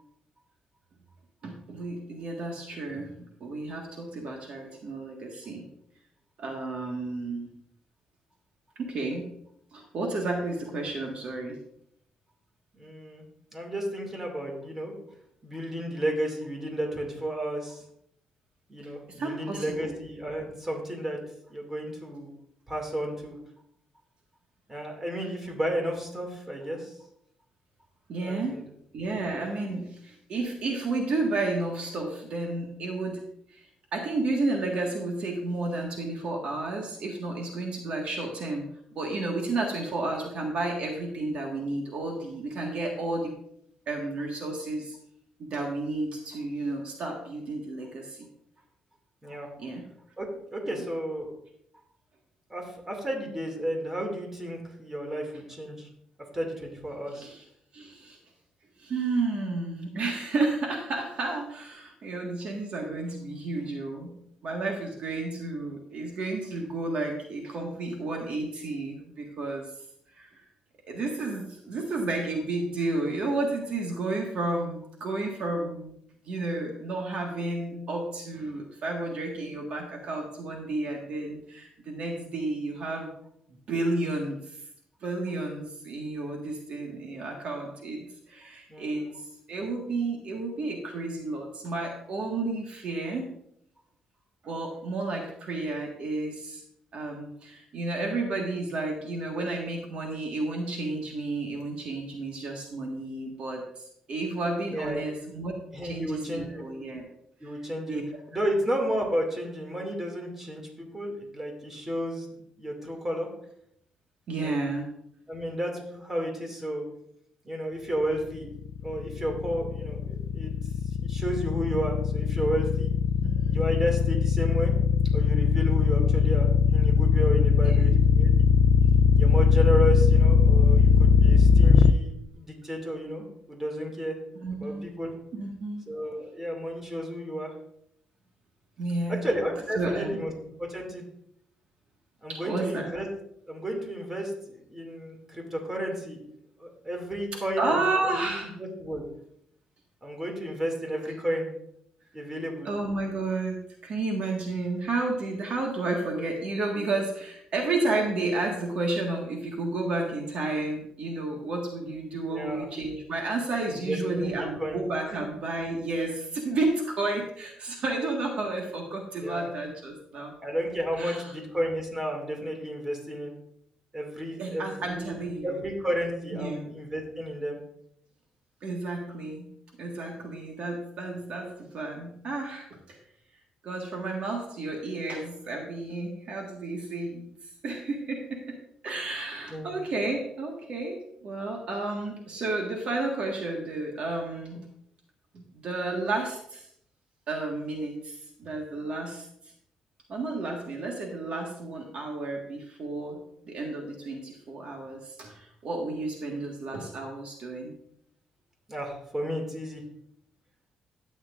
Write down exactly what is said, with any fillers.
We yeah, that's true. We have talked about charity, no legacy. Um. Okay. What exactly is the question? I'm sorry. Mm, I'm just thinking about, you know, building the legacy within that twenty-four hours, you know, Is that building the possible? legacy and something that you're going to pass on to. Uh, I mean, if you buy enough stuff, I guess. Yeah, And yeah. I mean, if if we do buy enough stuff, then it would. I think building a legacy would take more than twenty-four hours. If not, it's going to be like short term. But you know, within that twenty-four hours, we can buy everything that we need. All the we can get all the um resources that we need to you know start building the legacy. yeah. Yeah. O- Okay, so af- after the day's end, how do you think your life would change after the twenty-four hours? Hmm. you know, the changes are going to be huge, yo. My life is going to is going to go like a complete one eighty because this is this is like a big deal. You know what it is going from going from you know not having up to five hundred k in your bank account one day and then the next day you have billions billions in your this thing in your account. It's Mm, it's it would be it would be a crazy lot. My only fear, well, more like prayer, is um you know everybody's like you know when I make money it won't change me, it won't change me, it's just money. But if we're being yeah, honest, money you will changes change you. people. Yeah, You will change you. yeah, Though it's not more about changing. Money doesn't change people. It like it shows your true color. So yeah, I mean that's how it is. So you know, if you're wealthy or if you're poor, you know, it it shows you who you are. So if you're wealthy, you either stay the same way or you reveal who you actually are in a good way or in a bad yeah, way. Maybe you're more generous, you know, or you could be a stingy dictator, you know, who doesn't care about people. So yeah, money shows who you are. yeah. Actually, how did I So forget the most uh, important thing? I'm going to what's that? invest. I'm going to invest in cryptocurrency. Uh, Every coin of everything Ah, possible. I'm going to invest in every coin available. oh my god, can you imagine? How did how do I forget? You know, because every time they ask the question of if you could go back in time, you know, what would you do? What will Yeah, you change? My answer is investing usually in I would Bitcoin. go back and buy yes Bitcoin. So I don't know how I forgot about Yeah, that just now. I don't care how much Bitcoin is now. I'm definitely investing in every And I, I'm every telling every you, currency. yeah. I'm investing in them. Exactly. Exactly. That's that's that's the plan. Ah, goes from my mouth to your ears. I mean, how do they say it? Mm. okay, okay. Well, um, so the final question, the um, the last um minutes. That's the last. Well, not the last minute. Let's say the last one hour before the end of the twenty-four hours. What will you spend those last hours doing? Ah, for me it's easy.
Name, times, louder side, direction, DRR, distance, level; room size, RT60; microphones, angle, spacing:
voice 1, 1.4-5.7 6.4-7.5 8.8-9.3 9.7-11.6 19.1-19.9 28.1-28.6 28.9-33.2 33.5-33.6 33.9-38.7 38.9-43.3 43.9-45.0 45.4-48.3 49.6-49.9 50.6-50.7 57.1-57.4 57.7-58.2 58.8-64.2 64.4-69.7 70.1-70.4 70.9-76.0 76.2-83.1 83.7-84.6 85.0-88.0 88.3-89.0 89.5-93.3 94.4-96.6 96.9-105.5 105.8-107.0 107.4-107.5 107.9-108.0 108.3-108.4 114.3-114.9 123.2-123.7 127.6-128.1 130.0-130.1 134.4-134.9 135.3-135.9 138.8-139.3 139.7-140.2 142.3-142.9 147.6-148.5 152.6-170.4 171.0-171.3 174.4-175.6 176.3-176.6 178.6-179.5 179.8-183.0 183.6-187.3 187.6-188.6 188.8-194.7 195.3-196.7 197.3-199.3 200.1-203.2 203.4-207.7, right 2 dB, 55° right, 1 dB, 1.8 m, -32 dB
voice 2, 12.7-13.2 13.5-14.9 15.4-17.8 18.7-21.2 21.5-22.3 22.7-23.4 24.7-26.9 28.1-28.6 49.2-49.5 50.2-51.3 52.5-55.9 56.3-57.3 88.7-89.1 104.7-105.0 105.7-106.6 107.4-108.0 108.3-113.3 114.4-114.6 115.3-116.8 117.4-118.5 118.8-120.5 121.0-122.9 123.4-124.8 125.1-128.4 129.1-134.2 134.5-135.1 135.9-137.5 139.1-140.3 140.6-141.1 142.2-143.1 143.5-146.2 146.6-148.1 148.6-149.0 150.0-151.5 152.1-152.7 162.3-162.7 163.7-164.8 165.1-165.3 169.2-169.5 170.4-173.3 173.9-175.1 175.4-177.6 189.5-189.7 208.7-209.8, equal, 15° right, 1 dB, 2.5 m, -32 dB
sound 1, 118.6-131.9, left 7 dB, 65° left, 0.4 m, -20 dB
12.5 x 9.4 x 2.6 m, 0.72 s
cardioid pair, 130°, 2 cm